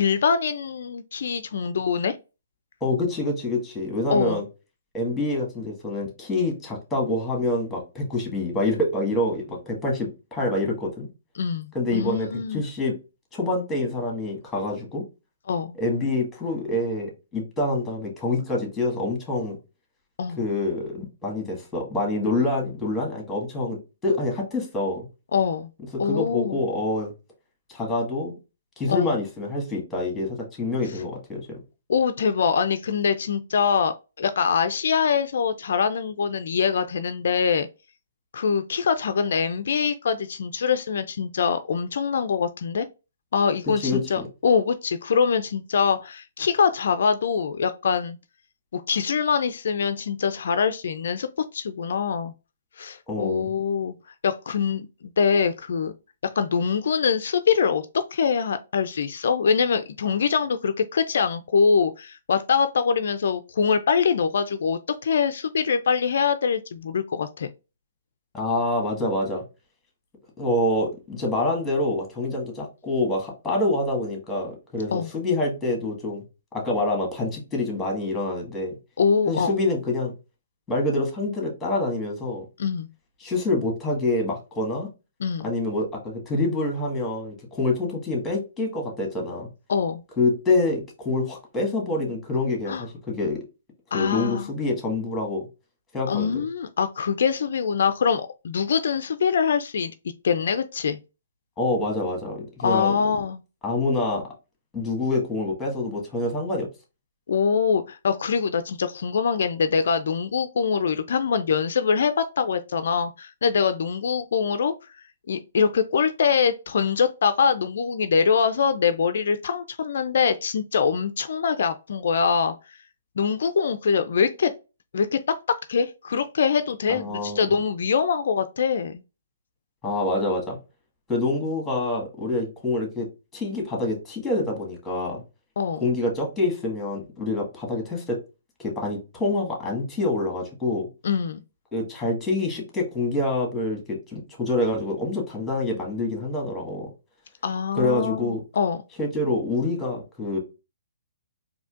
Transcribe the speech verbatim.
일반인 키 정도네? 어 그치, 그치, 그치. 어. 왜냐면 엔비에이 같은 데서는 키 작다고 하면 막 백구십이 막 이래 막 이러 막 백팔십팔 막 이랬거든. 음. 근데 이번에 음. 백칠십 초반대인 사람이 가가지고 어. 엔비에이 프로에 입단한 다음에 경기까지 뛰어서 엄청 어. 그 많이 됐어. 많이 논란 논란? 아니, 그러니까 엄청 뜨 아니 핫했어. 어. 그래서 그거 오. 보고 어 작아도 기술만 어. 있으면 할 수 있다. 이게 살짝 증명이 된 것 같아요, 지금. 오, 대박. 아니, 근데 진짜 약간 아시아에서 잘하는 거는 이해가 되는데, 그 키가 작은 엔비에이까지 진출했으면 진짜 엄청난 것 같은데? 아, 이건 그치, 진짜, 그치. 어, 그치. 그러면 진짜 키가 작아도 약간 뭐 기술만 있으면 진짜 잘할 수 있는 스포츠구나. 어. 오, 야, 근데 그 약간 농구는 수비를 어떻게 할 수 있어? 왜냐면 이 경기장도 그렇게 크지 않고 왔다 갔다 거리면서 공을 빨리 넣어가지고 어떻게 수비를 빨리 해야 될지 모를 것 같아. 아, 맞아, 맞아. 어, 이제 말한 대로 막 경기장도 작고 막 하- 빠르고 하다 보니까 그래서 어, 수비할 때도 좀 아까 말한 막 반칙들이 좀 많이 일어나는데 오, 사실 어, 수비는 그냥 말 그대로 상대를 따라다니면서 음, 슛을 못하게 막거나 음, 아니면 뭐 아까 그 드리블 하면 이렇게 공을 통통 튀긴 뺏길 것 같다 했잖아. 어, 그때 이렇게 공을 확 뺏어버리는 그런 게 그냥 사실 그게 그 농구 아, 수비의 전부라고 생각하면 돼. 음, 아, 그게 수비구나. 그럼 누구든 수비를 할 수 있겠네, 그치? 어, 맞아, 맞아. 그냥 아, 아무나 누구의 공을 뭐 뺏어도 뭐 전혀 상관이 없어. 오, 야, 그리고 나 진짜 궁금한 게 있는데, 내가 농구공으로 이렇게 한번 연습을 해봤다고 했잖아. 근데 내가 농구공으로 이, 이렇게 골대에 던졌다가 농구공이 내려와서 내 머리를 탕 쳤는데, 진짜 엄청나게 아픈 거야. 농구공 그냥 왜 이렇게, 왜 이렇게 딱딱해? 그렇게 해도 돼? 진짜 아, 너무 위험한 것 같아. 아, 맞아, 맞아. 그 농구가 우리가 이 공을 이렇게 튀기, 바닥에 튀겨야 되다 보니까 어, 공기가 적게 있으면 우리가 바닥에 탔을 때 이렇게 많이 통하고 안 튀어 올라가지고 응, 그 잘 튀기 쉽게 공기압을 이렇게 좀 조절해가지고 엄청 단단하게 만들긴 한다더라고. 아, 그래가지고 어, 실제로 우리가 그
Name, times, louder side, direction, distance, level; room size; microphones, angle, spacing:
voice 1, 0.0-2.2 4.1-4.4 11.4-12.6 15.5-15.8 20.2-20.4 25.3-25.7 26.0-26.6 28.9-29.1 31.9-37.7 38.3-42.9 43.3-48.2 48.7-51.3 51.5-52.3 52.8-53.9 54.2-54.9 55.2-55.9 56.4-67.5 74.9-75.1 79.0-79.5 82.6-82.9 85.2-85.5 89.7-90.0 92.7-92.8 93.9-94.5 96.1-99.9 100.2-101.0 102.6-103.4 107.3-114.7 115.3-122.8 123.2-124.5 124.9-129.0 135.6-135.8 141.0-141.4 147.4-148.8, left 6 dB, 65° left, 0.3 m, -23 dB
voice 2, 2.8-4.4 4.9-11.1 11.7-13.0 13.3-15.0 15.7-19.6 20.4-25.1 25.9-27.1 27.7-28.4 28.8-31.6 43.7-44.3 53.1-53.5 68.3-69.4 70.4-76.2 76.5-78.8 79.3-80.1 80.7-82.4 83.2-84.9 85.4-89.5 90.2-93.4 93.9-95.5 95.9-96.4 101.6-103.0 103.6-104.3 104.7-106.7 126.9-127.5 129.8-130.6 131.1-133.1 133.3-135.2 135.8-138.2 138.6-140.9 141.7-146.9 147.7-148.4 149.0-150.4, left 2 dB, 10° left, 1.6 m, -26 dB
4.3 x 2.7 x 2.4 m
hypercardioid pair, 140°, 0 cm